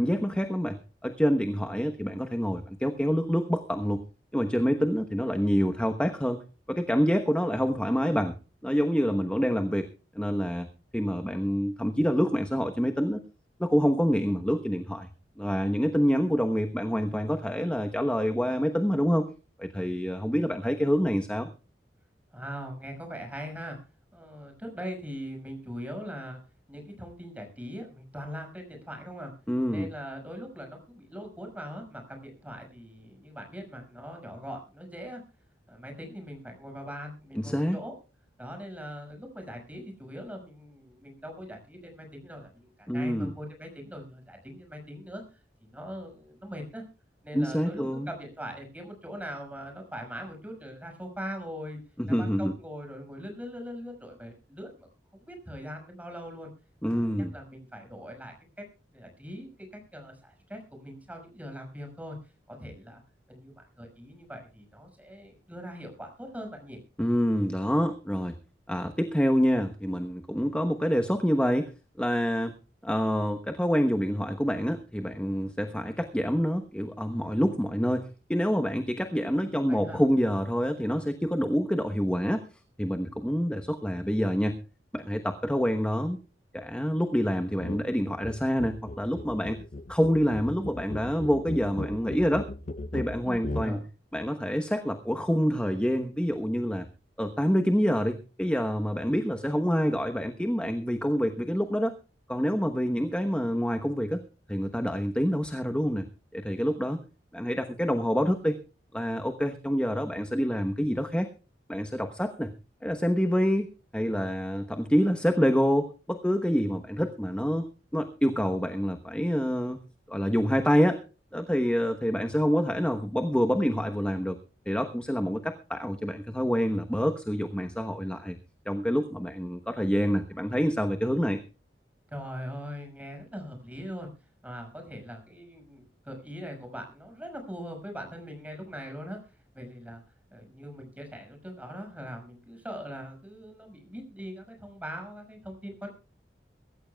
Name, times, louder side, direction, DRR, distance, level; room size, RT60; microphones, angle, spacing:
voice 1, 0.0-4.0 4.3-6.4 6.7-8.3 8.6-9.9 10.1-10.7 10.9-13.2 13.6-15.1 15.4-19.3 19.6-21.5 29.5-29.9 37.3-37.8 42.9-43.3 47.3-48.1 52.0-52.5 56.8-57.3 67.0-68.3 68.7-71.7 72.0-72.5 72.8-82.4 82.8-84.6 84.9-86.2 86.5-89.6 89.9-92.5 92.9-93.8 94.1-96.9 97.2-101.9 102.3-104.2 104.5-106.0 106.3-107.0 107.3-108.5 108.9-111.3 111.7-112.5 112.8-117.7 117.9-119.8 120.1-121.0 121.3-124.4 124.7-128.4 128.7-131.4, equal, 5° left, 5 dB, 1.0 m, -27 dB
voice 2, 22.3-23.8 24.1-26.4 26.7-29.3 29.7-35.2 35.7-37.9 38.4-45.2 45.6-46.8 47.2-51.8 52.1-54.9 55.1-56.5 56.8-62.2 62.5-63.0 63.3-66.8 79.3-80.0 93.2-93.8 103.0-103.3 132.1-134.1 134.4-139.2 139.5-140.0 140.3-145.9, equal, 10° right, 4 dB, 5.6 m, -41 dB
sound 1, 87.6-87.8 88.1-93.7, left 2 dB, 45° left, 0.7 m, -37 dB
23.0 x 14.0 x 2.3 m, 0.34 s
head